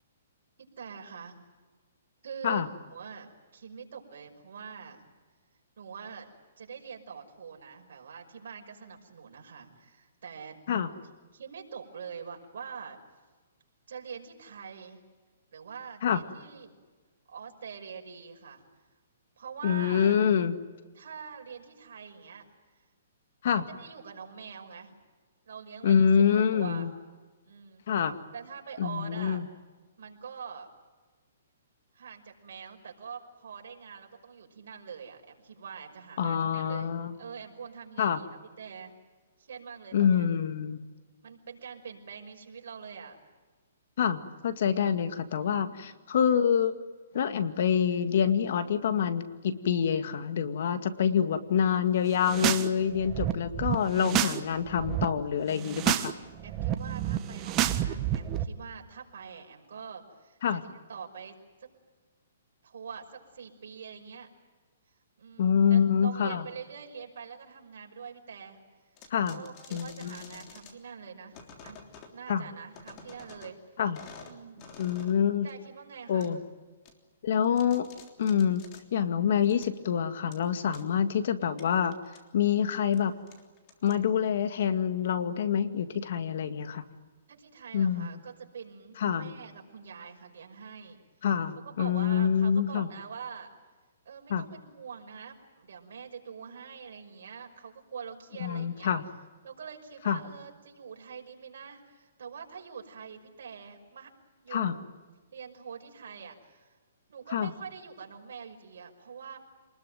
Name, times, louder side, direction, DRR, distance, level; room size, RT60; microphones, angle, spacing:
voice 1, 0.8-1.3 2.2-5.1 5.8-6.3 6.6-10.6 10.9-11.0 11.3-13.0 13.9-15.0 15.5-16.8 17.3-18.6 19.4-20.2 20.9-22.4 22.7-22.9 23.5-24.9 25.5-26.1 26.3-26.9 27.4-27.8 28.3-29.4 30.0-30.7 31.9-38.3 38.6-38.9 39.4-40.3 41.2-43.2 45.4-45.9 56.4-61.7 62.6-64.3 65.2-68.6 69.3-71.8 72.1-73.6 74.1-74.8 75.4-76.3 80.7-81.0 87.3-91.0 91.7-93.5 94.1-99.0 99.4-104.1 104.4-104.8 105.3-106.8 107.1-109.4, right 6 dB, 70° right, 2 dB, 5.7 m, -44 dB
voice 2, 19.6-20.6 23.4-23.6 25.8-26.9 27.9-28.2 28.8-29.5 36.2-37.1 38.0-38.2 39.9-40.8 44.0-46.7 47.1-56.1 60.4-60.6 65.4-66.5 69.1-69.4 69.7-70.2 72.3-72.5 73.8-74.0 74.8-75.5 76.1-76.4 77.2-77.9 78.2-78.6 78.9-81.9 82.3-83.2 83.8-86.8 87.7-88.1 89.0-89.3 91.2-92.9 94.3-94.4 98.4-99.0 100.1-100.2 104.5-104.7 107.3-107.5, left 8 dB, 55° left, 10 dB, 2.1 m, -26 dB
sound 1, 52.1-52.7 53.0-54.4 54.7-55.1 55.5-56.1 56.4-58.4, right 12 dB, 25° right, 1.4 m, -29 dB
sound 2, 69.0-70.7 71.3-72.2 72.7-73.6 73.9-75.2 75.5-75.6 76.2-76.3 76.9-77.0 77.3-78.8 79.4-79.9 80.3-80.4 80.7-80.8 81.6-82.2 82.8-83.0 83.3-84.3, left 5 dB, 30° left, 3.4 m, -50 dB
28.0 x 20.5 x 9.3 m, 1.3 s
hypercardioid pair, 160°, 0 cm